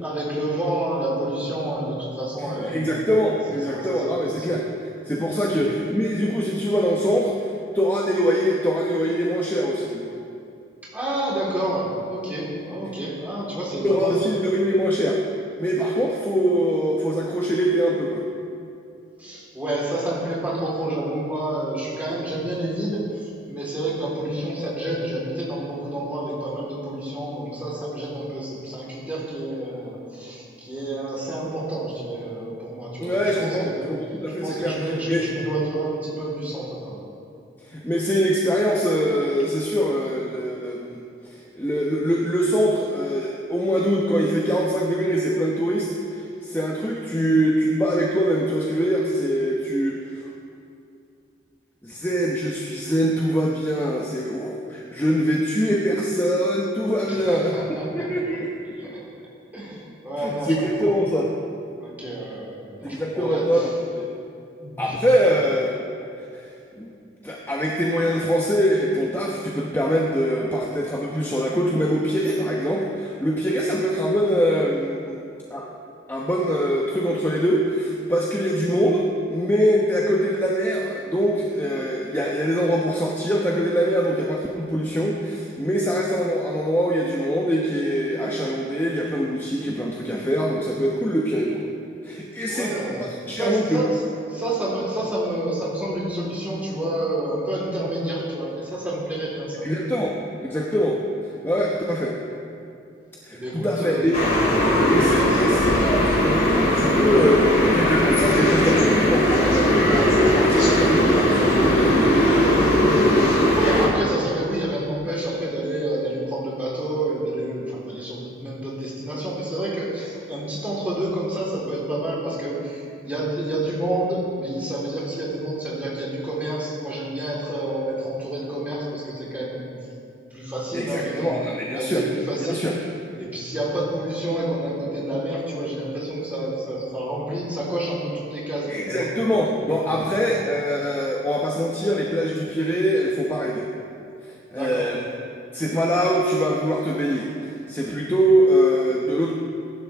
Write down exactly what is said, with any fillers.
Avec le vent, la pollution, de toute façon... Euh... Exactement, exactement, non mais c'est clair. C'est pour ça que... Mais du coup, si tu vas dans le centre, tu auras des loyers, tu auras des loyers moins chers aussi. Ah, d'accord, ok, ok. Ah, tu vois, c'est... Tu auras aussi des loyers moins chers. Mais par contre, il faut, faut s'accrocher l'été un peu. Ouais, ça, ça me plaît pas trop trop, j'avoue. Moi, je suis quand même, j'aime bien les villes, mais c'est vrai que la pollution, ça me gêne. J'ai habité dans beaucoup d'endroits avec pas mal de pollution, donc ça, ça me gêne un peu. C'est un critère qui est, euh, qui est assez important, je dirais, euh, pour moi. Tu vois, ouais, je comprends. Je pense que je, je, je me dois être un petit peu plus en fait. Mais c'est une expérience, euh, c'est sûr. Euh, le, le, le, le centre, euh, au mois d'août, quand il fait quarante-cinq degrés et c'est plein de touristes, c'est un truc, tu, tu te bats avec toi-même, tu vois ce que je veux dire? C'est, tu... Zen, je suis zen, tout va bien, c'est bon. Je ne vais tuer personne, tout va bien. Ouais, c'est exactement ça. Ok. Euh... Exactement ça. Après, euh, avec tes moyens de français et ton taf, tu peux te permettre de d'être un peu plus sur la côte ou même au Pirée par exemple. Le Pirée, ça peut être un bon... Euh, un bon euh, truc entre les deux, parce qu'il y a du monde, mais tu es à côté de la mer, donc il euh, y, y a des endroits pour sortir, tu es à côté de la mer, donc il n'y a pas trop de pollution, mais ça reste un, un endroit où il y a du monde et qui est achalandé, il y a plein de boutiques et plein de trucs à faire, donc ça peut être cool le Pirée. Et c'est cher non plus. Ça, ça, me, ça, ça, me, ça me semble une solution, tu vois, un peu intermédiaire, tu vois, mais ça, ça me plairait bien. Ça. Exactement, exactement. Ouais, tout à fait. Tout à fait. Et, et après, ça serait oui, rien ne m'empêche après d'aller prendre le bateau et d'aller enfin, sur même d'autres destinations. Mais c'est vrai qu'un petit entre-deux comme ça, ça peut être pas mal parce qu'il y a, y a du monde, mais ça veut dire que s'il y a du monde, ça veut dire qu'il y a du commerce. Moi, j'aime bien être, euh, être entouré de commerce parce que c'est quand même plus facile. Exactement, non, mais bien sûr, plus facile. Bien sûr. Et puis s'il n'y a pas de pollution et qu'on est à côté de la mer, tu vois, j'ai l'impression que ça, ça, ça remplit, ça coche un peu toutes les cases. Exactement. Bon, après, euh, on va pas se mentir, les plages du Pirée, elles font pas rêver. Euh, c'est pas là où tu vas vouloir te baigner. C'est plutôt euh, de l'autre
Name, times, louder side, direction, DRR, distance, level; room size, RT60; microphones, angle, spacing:
voice 1, 0.0-3.1 3.7-4.5 5.3-5.6 10.8-14.3 19.2-33.9 34.4-37.0 57.0-57.9 58.8-59.0 59.5-60.9 61.8-63.7 64.6-65.0 92.5-94.0 94.3-99.7 103.3-104.2 105.1-105.8 113.5-129.8 130.3-131.3 131.7-132.9 133.2-139.0 139.5-140.1 144.5-144.9, right 1 dB, 10° right, -7 dB, 3.8 m, -29 dB
voice 2, 2.4-4.7 5.1-10.1 13.8-15.2 15.6-18.2 33.0-35.3 37.6-41.0 41.3-50.2 51.8-57.5 57.9-58.9 60.2-61.3 62.8-64.1 64.8-65.8 66.3-66.9 67.2-75.2 75.5-75.7 76.1-91.7 92.0-92.7 93.3-93.8 99.6-101.0 101.4-102.2 103.2-104.2 104.9-112.5 130.7-132.0 132.4-132.7 138.7-143.7 144.5-145.1 145.5-149.4, equal, 10° left, -3 dB, 1.0 m, -23 dB
sound 1, 104.1-113.9, left 1 dB, 50° left, 4.1 m, -19 dB
21.0 x 11.5 x 3.6 m, 2.5 s
head